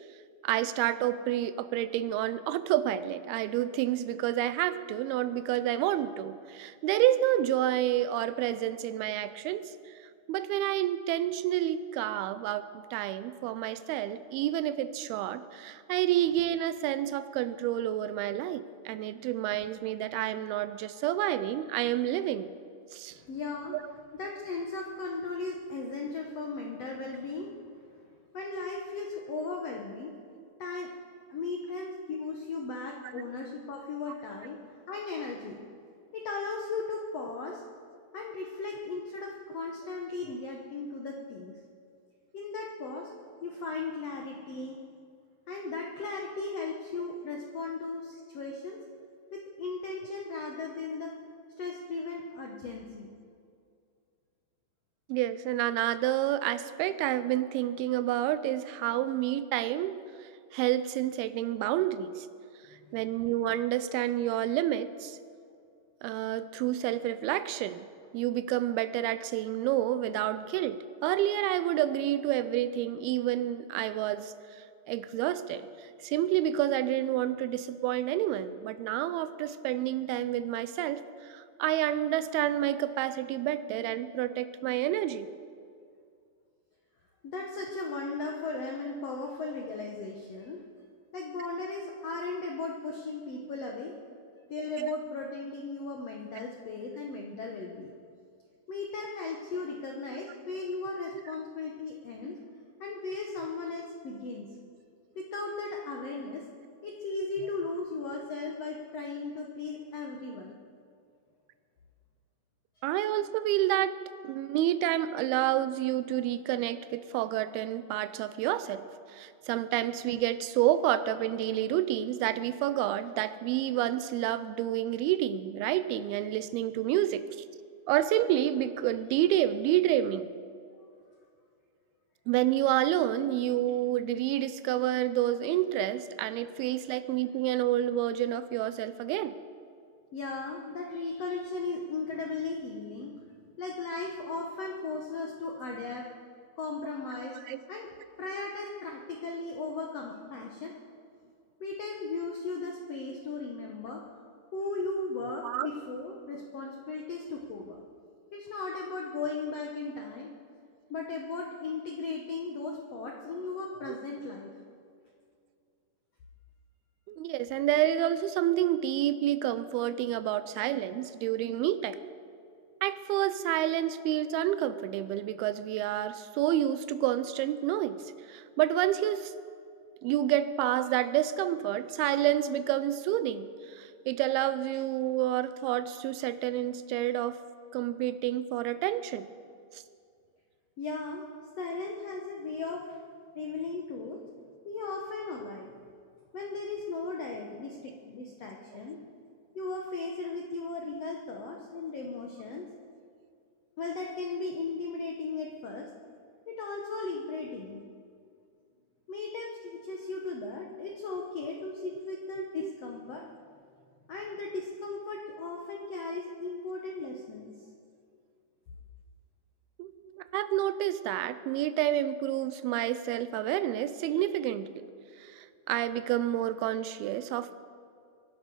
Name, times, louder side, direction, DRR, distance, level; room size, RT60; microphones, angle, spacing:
voice 1, 0.4-9.7 10.3-22.5 22.9-23.2 40.2-40.3 55.1-59.9 60.5-62.3 62.9-65.2 66.0-67.9 68.1-74.3 74.9-85.3 94.8-94.9 112.8-113.9 114.2-118.9 119.1-127.3 127.9-130.3 132.3-139.4 147.4-147.6 155.4-155.7 163.8-163.9 167.1-172.0 172.8-178.0 178.3-179.3 180.0-187.4 187.7-189.3 189.7-189.8 212.6-212.7 219.8-224.8 225.2-227.5, right 13 dB, 80° right, 13 dB, 2.5 m, -29 dB
voice 2, 23.1-23.8 24.2-27.8 28.3-30.1 30.6-30.9 31.3-34.6 34.9-35.6 36.1-37.6 38.1-41.5 42.3-43.1 43.4-44.8 45.5-48.8 49.3-51.1 51.6-53.1 62.8-63.0 87.2-90.6 91.1-93.9 94.5-97.9 98.7-102.4 102.8-104.4 105.1-106.4 106.8-110.5 140.1-143.1 143.6-146.1 146.6-147.4 147.7-147.9 148.2-150.7 151.6-154.0 154.5-157.8 158.3-160.3 160.9-164.5 190.8-191.3 191.6-193.0 193.3-194.2 194.6-195.7 196.3-199.0 199.5-202.7 203.8-205.9 206.5-207.8 209.1-213.2 214.1-217.5, left 3 dB, 85° left, 0 dB, 1.4 m, -36 dB
24.5 x 12.0 x 4.8 m, 2.3 s
omnidirectional pair, 4.7 m